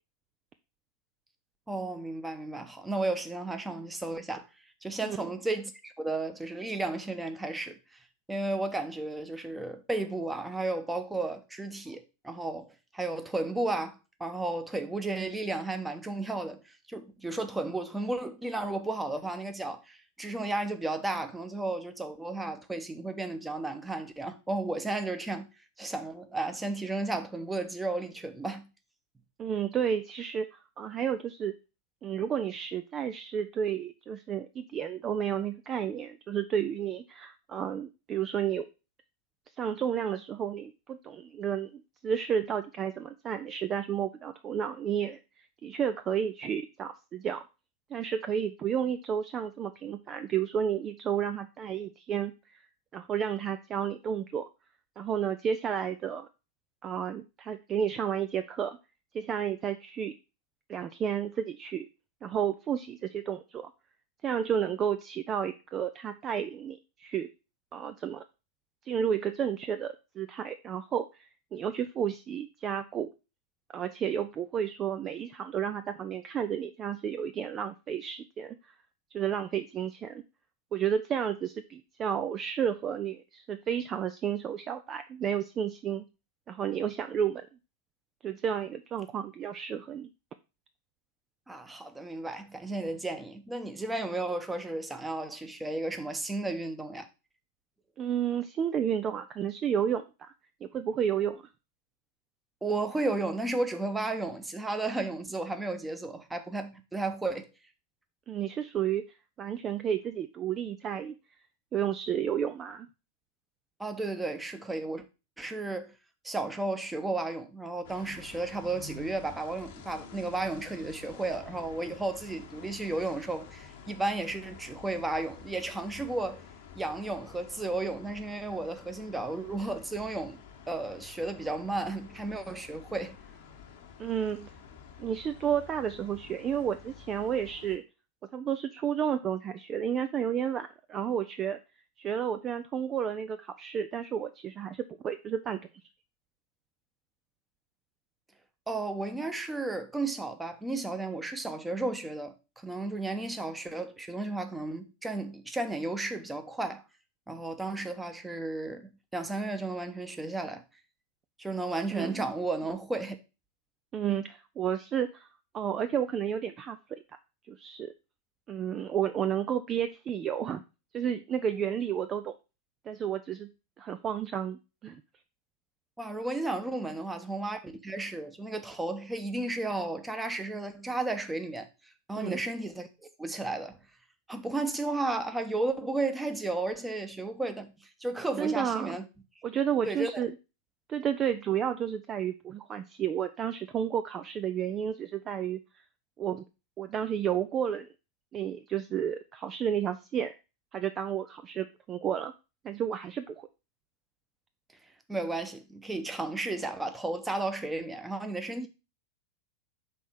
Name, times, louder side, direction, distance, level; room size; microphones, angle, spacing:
voice 1, 1.7-4.4 4.8-7.8 8.3-16.6 16.9-25.5 25.8-28.7 91.5-97.1 102.6-107.5 113.8-115.0 115.4-115.9 116.2-126.5 126.8-130.4 130.7-133.2 148.7-156.8 157.3-160.6 161.4-163.2 176.0-181.7 182.1-182.9 183.2-183.8 184.3-189.0 189.8-190.2 205.1-208.7, right 2 dB, 10° right, 0.9 m, -33 dB
voice 2, 29.4-31.6 32.0-38.7 39.6-45.2 45.6-47.4 47.9-52.6 52.9-54.5 55.0-56.3 56.8-58.8 59.1-60.1 60.7-61.9 62.2-63.7 64.2-67.3 67.7-68.2 68.9-73.1 73.7-78.7 79.1-80.2 80.7-86.0 86.5-87.5 88.2-90.1 98.0-100.3 100.6-101.4 108.3-111.1 111.7-112.9 134.0-134.5 135.0-137.8 138.3-141.6 142.0-145.6 161.9-162.3 163.9-165.3 165.5-167.0 167.5-167.9 168.5-170.6 170.9-172.4 172.9-173.5 173.8-175.0 182.2-182.4 188.4-189.0 189.4-190.3 190.9-195.6 196.2-196.4 196.8-197.9 198.3-200.3 200.7-202.3 202.6-203.5, right 8 dB, 30° right, 0.4 m, -31 dB
sound 1, 117.8-137.8, left 6 dB, 55° left, 1.0 m, -49 dB
5.5 x 4.1 x 6.1 m
figure-of-eight pair, 90°, 0 cm